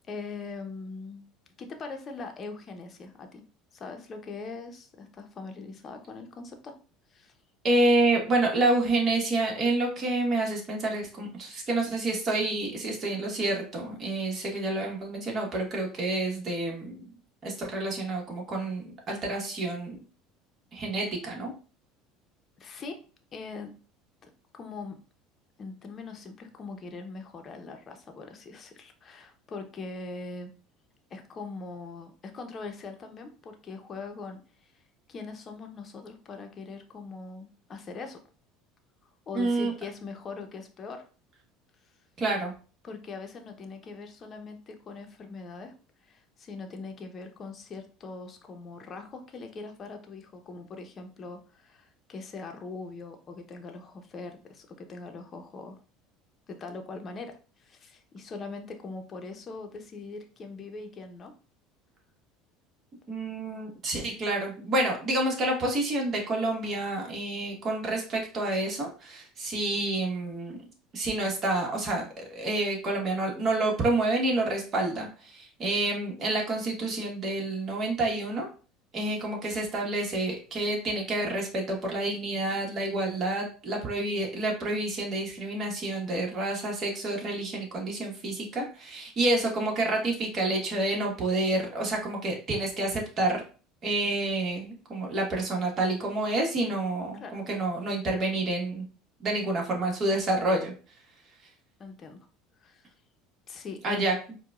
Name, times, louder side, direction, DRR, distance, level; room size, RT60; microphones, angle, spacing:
voice 1, 0.1-1.2 1.6-3.4 3.7-6.7 7.1-7.3 22.6-23.0 23.3-23.7 24.2-25.0 25.6-30.5 31.1-34.7 35.1-38.2 39.3-41.1 42.8-45.7 46.0-55.8 56.5-61.3 97.2-97.4 101.8-102.2 102.6-102.9 103.5-104.1, left 4 dB, 35° left, 5 dB, 0.7 m, -41 dB
voice 2, 7.6-17.1 17.4-20.0 20.7-21.5 39.3-39.7 42.2-42.5 63.1-70.6 70.9-78.5 78.9-93.4 93.8-98.8 99.2-100.7 103.8-104.1, right 2 dB, 40° right, 0 dB, 1.3 m, -28 dB
4.6 x 2.3 x 2.4 m, 0.37 s
hypercardioid pair, 90°, 0 cm